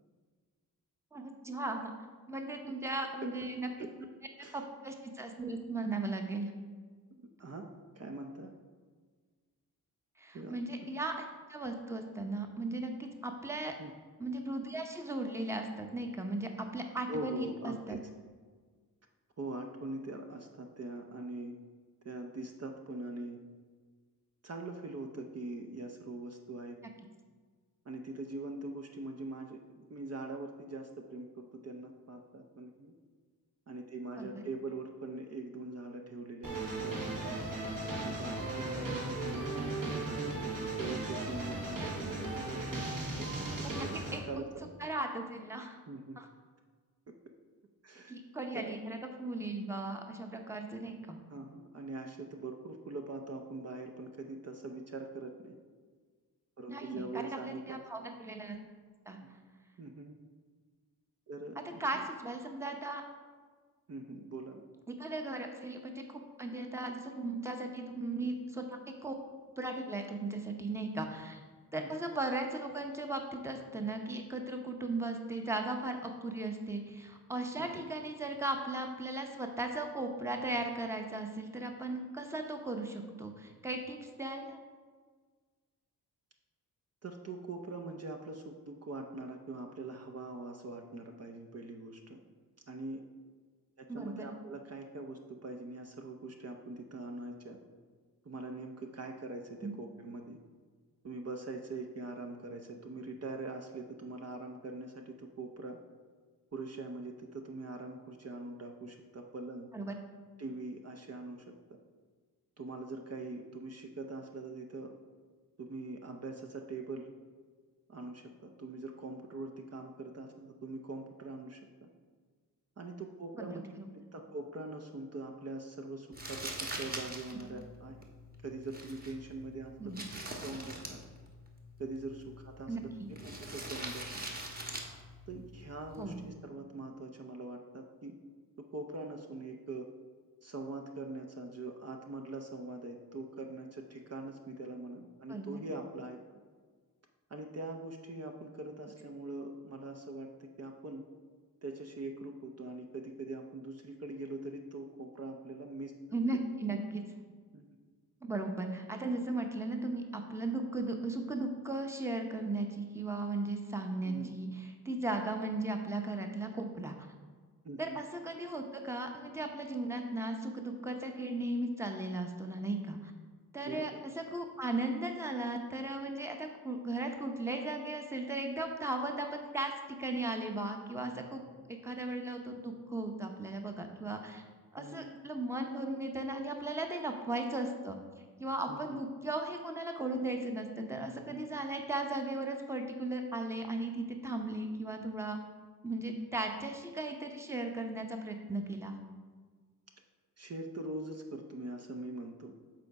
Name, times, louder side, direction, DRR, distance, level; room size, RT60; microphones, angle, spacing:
voice 1, 1.1-1.9 2.3-3.7 4.5-6.5 10.2-11.2 11.5-13.7 14.2-18.0 34.2-34.4 42.0-42.2 43.7-43.9 44.1-44.2 44.8-45.8 46.2-46.3 48.1-51.2 56.7-58.6 59.1-59.2 61.8-63.0 64.9-69.2 69.6-71.4 71.7-84.6 93.9-94.3 99.6-99.7 109.7-109.9 123.4-123.9 127.3-127.4 129.8-130.1 132.7-133.1 136.0-136.2 145.3-145.6 156.1-157.0 158.2-167.0 167.8-173.1 173.5-184.4 184.7-188.0 188.4-195.4 195.8-199.0, right 2 dB, 5° right, 4 dB, 0.8 m, -37 dB
voice 2, 7.2-7.7 8.0-8.5 10.3-10.5 13.8-13.9 17.1-18.0 19.4-21.5 22.0-23.4 24.4-26.7 27.9-32.9 33.7-37.4 38.0-41.8 42.5-42.8 43.1-44.7 45.9-46.2 47.8-48.1 48.5-48.8 51.3-55.5 56.6-57.8 59.8-60.1 61.3-62.0 63.9-64.6 71.8-71.9 77.6-77.9 87.0-92.2 92.7-93.0 93.8-97.6 98.2-100.4 101.0-105.8 106.5-109.7 110.4-111.4 112.6-114.9 115.6-117.1 117.9-121.9 122.8-123.6 124.1-128.0 128.4-129.9 130.4-131.0 131.8-132.8 133.1-134.3 135.3-138.1 138.7-139.9 140.4-146.2 147.3-151.0 151.6-155.9 157.5-157.6 164.0-164.3 167.6-168.0 173.6-174.0 184.8-185.1 188.7-189.0 200.4-202.5, right 2 dB, 40° right, 3 dB, 0.6 m, -43 dB
sound 1, 36.4-44.2, right 2 dB, 55° right, 1.6 m, -37 dB
Crumpling crinkling, 126.1-136.3, right 1 dB, 25° right, 1.1 m, -44 dB
7.6 x 4.0 x 4.7 m, 1.5 s
cardioid pair, 75°, 38 cm